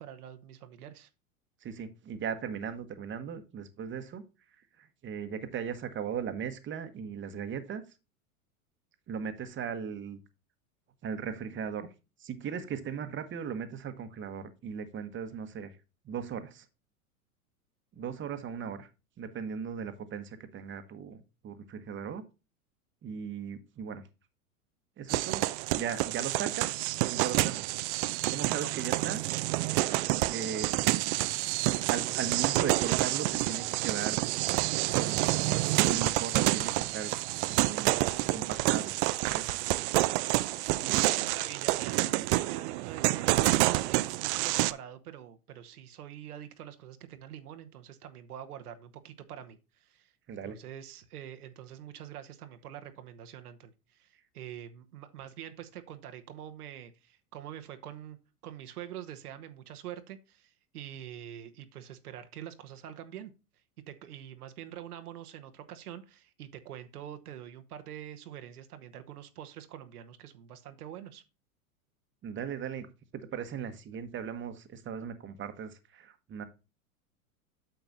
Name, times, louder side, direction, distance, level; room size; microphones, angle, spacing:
voice 1, 0.0-1.1 28.5-29.4 41.1-50.1 50.4-58.2 58.4-63.3 63.9-71.2, right 10 dB, 80° right, 1.1 m, -45 dB
voice 2, 1.6-4.2 4.8-7.8 9.1-10.2 11.0-11.9 12.2-15.8 16.0-16.6 17.9-18.9 19.2-22.2 23.0-24.0 25.0-25.4 25.7-26.8 27.1-27.6 28.3-29.2 30.3-30.7 31.8-34.3 35.0-37.1 37.5-37.9 38.3-38.9 39.2-39.5 40.8-41.0 50.3-50.6 72.2-72.9 73.1-76.4, right 7 dB, 25° right, 1.2 m, -37 dB
sound 1, 25.1-44.7, right 19 dB, 50° right, 0.6 m, -28 dB
9.0 x 6.9 x 2.6 m
hypercardioid pair, 105°, 45 cm